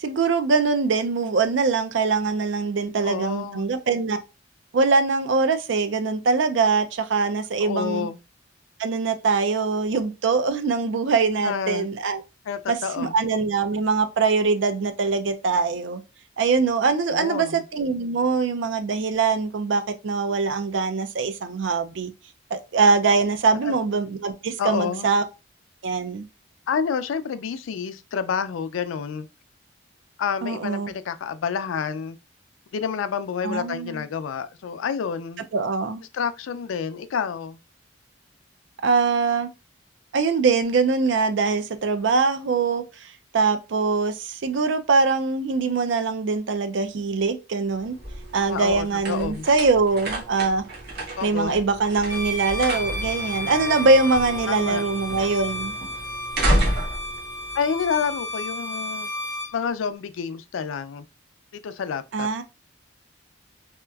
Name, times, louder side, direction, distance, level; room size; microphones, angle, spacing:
voice 1, 0.0-4.2 4.7-8.1 8.8-12.2 12.7-16.0 16.4-22.1 22.5-25.2 25.8-26.3 30.4-30.9 33.4-34.0 35.5-36.0 38.8-39.5 40.1-48.0 48.3-50.6 51.2-55.8 62.1-62.4, right 4 dB, 70° right, 0.4 m, -23 dB
voice 2, 3.0-3.7 7.6-8.2 11.4-11.9 12.5-13.1 17.1-17.6 23.6-23.8 24.6-25.1 26.7-29.3 30.2-32.2 32.7-35.4 36.1-37.6 48.5-49.5 51.2-51.6 54.5-54.8 57.5-59.1 59.5-61.0 61.6-62.3, left 6 dB, 90° left, 0.4 m, -28 dB
sound 1, 47.7-58.4, right 1 dB, 55° right, 1.0 m, -31 dB
Bowed string instrument, 52.0-59.5, left 1 dB, 20° right, 1.5 m, -32 dB
3.2 x 2.9 x 2.3 m
head